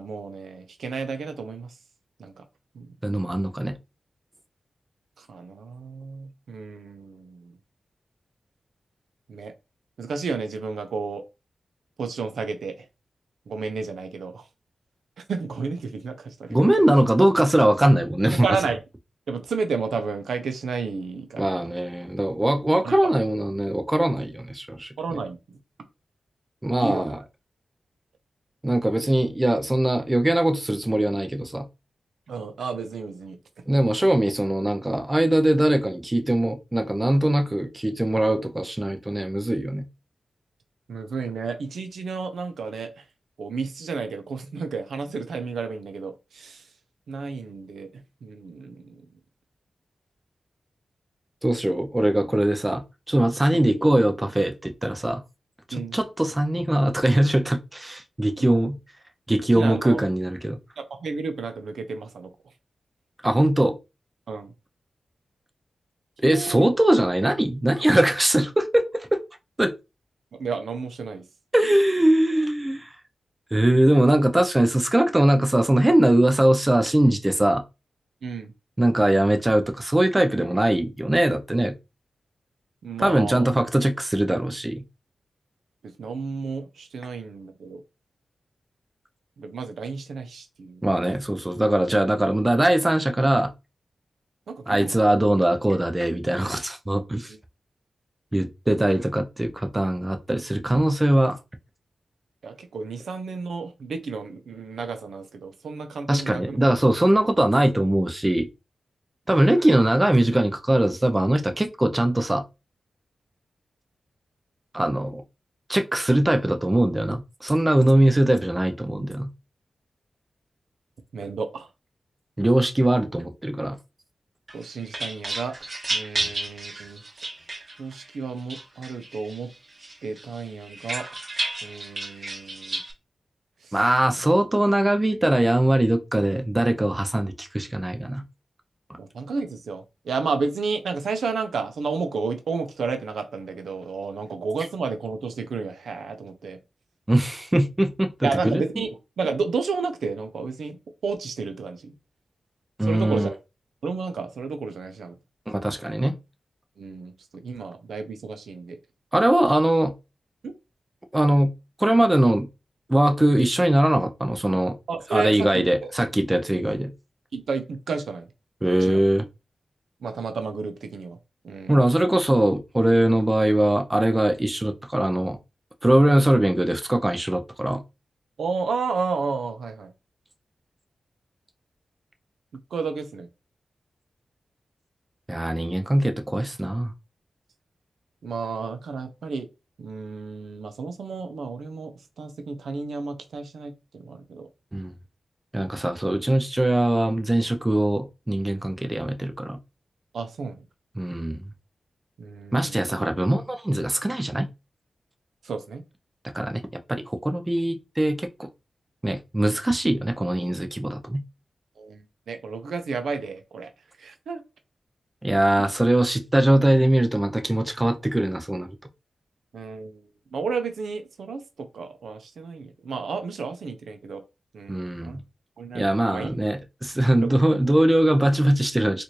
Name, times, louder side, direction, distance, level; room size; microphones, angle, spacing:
voice 1, 0.0-1.7 2.2-2.4 2.7-2.9 5.2-7.6 9.3-9.5 10.0-11.2 12.0-12.9 13.5-14.4 15.3-16.7 18.4-18.8 19.3-21.7 22.8-23.2 25.0-25.4 26.8-27.0 32.3-33.4 40.9-43.0 43.4-46.7 47.1-49.0 53.5-53.6 55.7-56.0 58.4-58.7 59.5-60.0 60.8-62.3 64.3-64.5 66.2-66.7 70.3-71.2 78.2-78.5 82.8-83.5 85.8-87.8 89.4-90.8 94.5-95.0 97.3-97.4 102.4-106.6 109.3-109.4 121.1-121.7 124.5-127.0 127.8-129.5 130.0-131.1 131.6-132.8 133.6-133.8 139.0-146.6 148.2-150.8 151.0-151.9 152.8-153.4 153.8-155.2 155.5-155.6 156.8-158.8 160.4-160.5 164.9-165.9 166.6-166.7 167.3-168.3 168.8-169.0 170.0-171.2 171.4-171.8 178.4-179.9 182.7-183.3 188.2-189.5 189.8-194.5 200.1-200.6 202.2-203.0 205.4-205.8 211.8-213.7 214.0-214.4 215.6-215.7 219.5-220.0 220.3-224.2 224.5-225.2 225.6-226.3 227.2-227.4, right 4 dB, 85° right, 0.6 m, -32 dB
voice 2, 3.0-3.8 16.5-18.5 21.4-24.9 26.6-27.2 28.6-31.7 33.7-39.9 51.4-55.2 55.7-58.8 59.3-60.6 63.2-63.8 66.2-69.2 69.6-69.7 71.5-72.9 73.5-77.6 78.8-81.7 83.0-84.8 90.8-93.5 94.7-97.3 98.3-101.4 106.1-108.5 109.3-112.4 114.7-115.2 115.7-119.3 122.4-123.8 133.7-138.2 147.1-148.6 152.8-153.3 155.5-156.1 159.1-159.9 161.1-161.5 161.8-162.5 162.9-164.8 165.1-166.9 168.6-169.3 171.7-175.4 175.8-177.8 185.3-186.9 194.7-194.9 195.5-199.6 201.0-201.4 202.5-204.5 206.3-206.6 207.1-208.5 209.0-211.2 215.2-218.7 224.7-225.2 225.7-229.0, right 1 dB, 20° right, 0.6 m, -21 dB
sound 1, 124.5-128.0 128.5-129.4 129.8-132.9, right 2 dB, 50° right, 1.0 m, -32 dB
4.1 x 2.5 x 3.1 m
cardioid pair, 55°, 0 cm